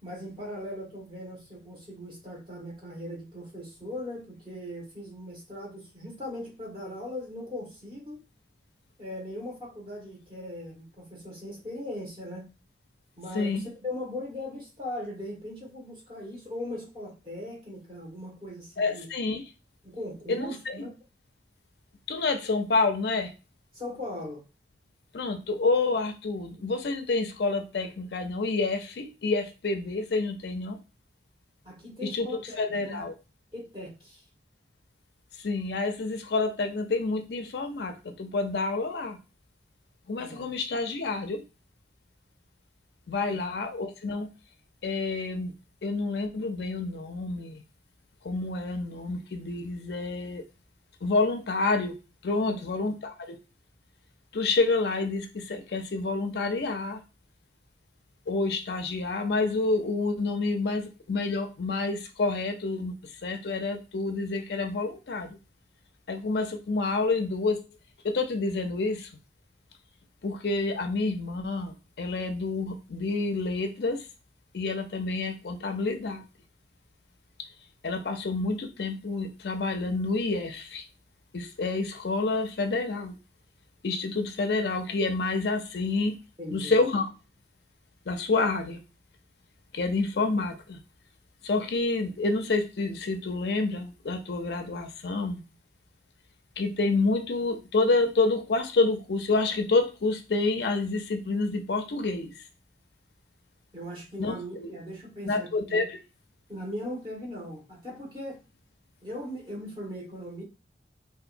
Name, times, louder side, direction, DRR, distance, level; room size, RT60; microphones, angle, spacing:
voice 1, 0.0-8.2 9.0-12.5 13.2-19.1 19.9-20.9 23.7-24.4 31.6-33.1 33.5-34.2 40.1-40.4 43.3-43.4 52.4-52.9 86.4-86.8 103.7-105.9 106.5-108.4 109.0-110.4, left 1 dB, 25° right, -4 dB, 1.4 m, -39 dB
voice 2, 13.3-13.7 18.8-19.4 20.3-20.8 22.1-23.3 25.1-30.8 32.0-33.1 35.4-39.2 40.1-41.4 43.1-44.3 44.8-45.5 45.8-47.6 48.2-50.4 51.0-52.0 52.2-53.4 54.3-57.0 58.3-65.4 66.1-67.6 68.0-69.1 70.2-74.1 74.5-76.2 77.8-80.8 81.3-83.2 83.8-86.2 86.5-87.1 88.1-88.8 89.7-90.8 91.4-95.4 96.6-102.5 104.2-104.7 105.2-106.0, left 3 dB, 65° left, 6 dB, 0.5 m, -28 dB
3.8 x 2.5 x 2.5 m, 0.30 s
head